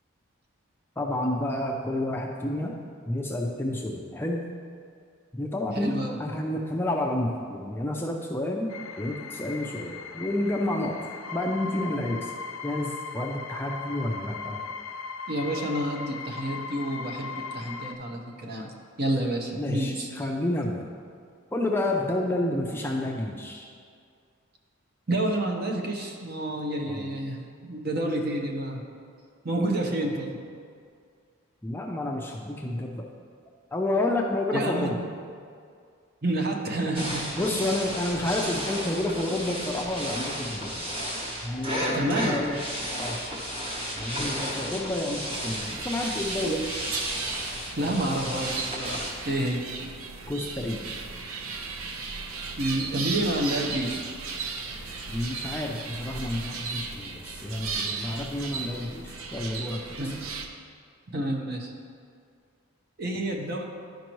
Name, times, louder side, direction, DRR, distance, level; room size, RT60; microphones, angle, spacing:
voice 1, 1.0-4.4 5.3-11.0 11.3-12.4 12.6-14.6 19.6-20.9 21.5-23.7 26.9-27.1 31.6-33.1 33.7-35.0 37.3-40.9 41.4-42.6 43.0-43.3 43.9-46.6 50.3-50.9 55.1-60.1, left 1 dB, 10° left, 0 dB, 0.4 m, -30 dB
voice 2, 5.7-6.2 15.3-20.1 25.1-28.8 29.4-30.4 34.5-35.0 36.2-37.4 41.9-42.4 46.4-46.7 47.8-49.6 52.6-54.1 60.0-60.3 61.1-61.7 63.0-63.6, right 1 dB, 45° right, 2 dB, 0.8 m, -29 dB
sound 1, 8.7-18.0, left 5 dB, 80° left, 0.5 m, -38 dB
sound 2, 36.9-49.1, equal, 25° right, 1.1 m, -33 dB
sound 3, 45.3-60.5, right 4 dB, 85° right, 0.6 m, -36 dB
11.5 x 5.2 x 3.1 m, 2.2 s
head